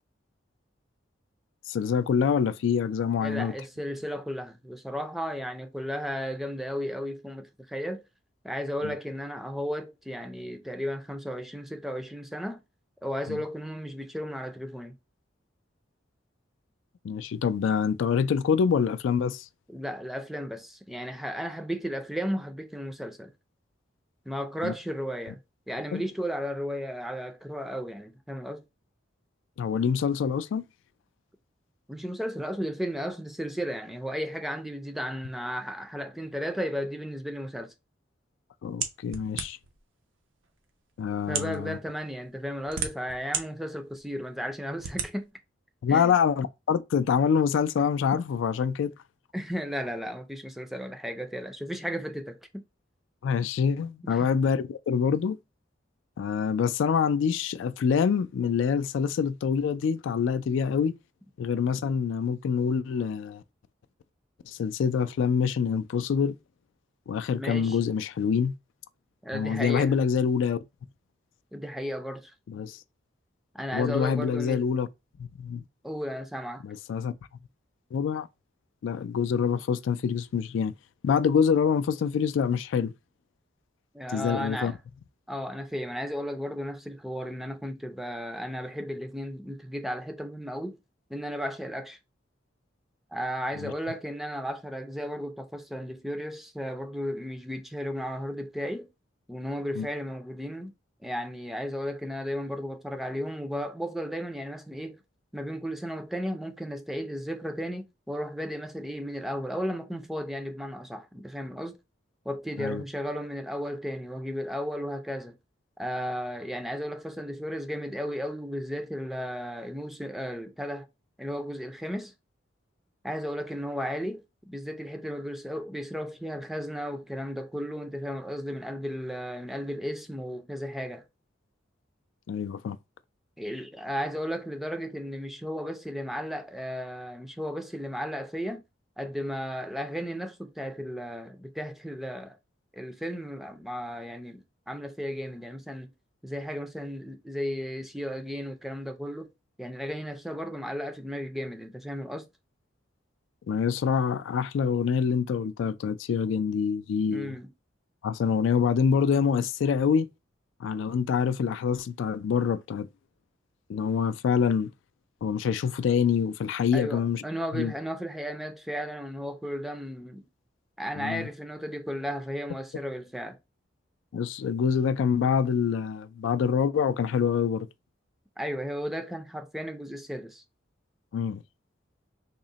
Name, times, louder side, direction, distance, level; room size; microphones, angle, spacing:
voice 1, 1.7-3.5 8.8-8.9 13.3-13.4 17.0-19.5 24.6-24.7 25.9-26.0 29.6-30.6 38.6-39.6 41.0-41.8 45.8-48.9 53.2-55.4 56.2-60.9 61.4-63.4 64.5-66.4 67.1-68.5 69.3-70.6 72.5-72.8 73.7-74.9 75.2-75.6 76.6-77.1 77.9-78.3 78.8-80.7 81.0-82.9 84.1-84.7 93.6-93.7 99.8-99.9 112.6-112.8 132.3-132.8 153.5-157.3 158.0-160.1 160.6-162.9 163.7-164.7 165.2-167.2 167.5-167.7 171.0-171.3 174.1-177.7 181.1-181.4, left 6 dB, 75° left, 0.3 m, -26 dB
voice 2, 3.2-8.0 8.4-12.6 13.0-15.0 19.7-23.3 24.3-25.4 25.7-28.6 31.9-37.7 41.3-45.3 45.9-46.1 49.3-52.6 54.1-54.3 67.4-67.8 69.2-69.9 71.5-72.3 73.5-74.7 75.8-76.6 83.9-84.8 85.3-90.8 91.1-92.0 93.1-98.9 99.3-100.7 101.0-105.0 105.3-111.8 112.3-115.4 115.8-120.9 121.2-122.1 123.0-131.0 133.4-138.6 139.0-142.4 142.7-145.9 146.2-149.3 149.6-152.3 157.1-157.5 166.7-170.3 170.8-173.4 178.4-180.4, equal, ahead, 0.4 m, -34 dB
Lock (Various), 38.8-39.8 40.6-40.7 41.2-41.6 42.4-43.4 43.9-44.0 44.8-45.1, right 6 dB, 85° right, 0.7 m, -32 dB
3.6 x 2.1 x 3.8 m
head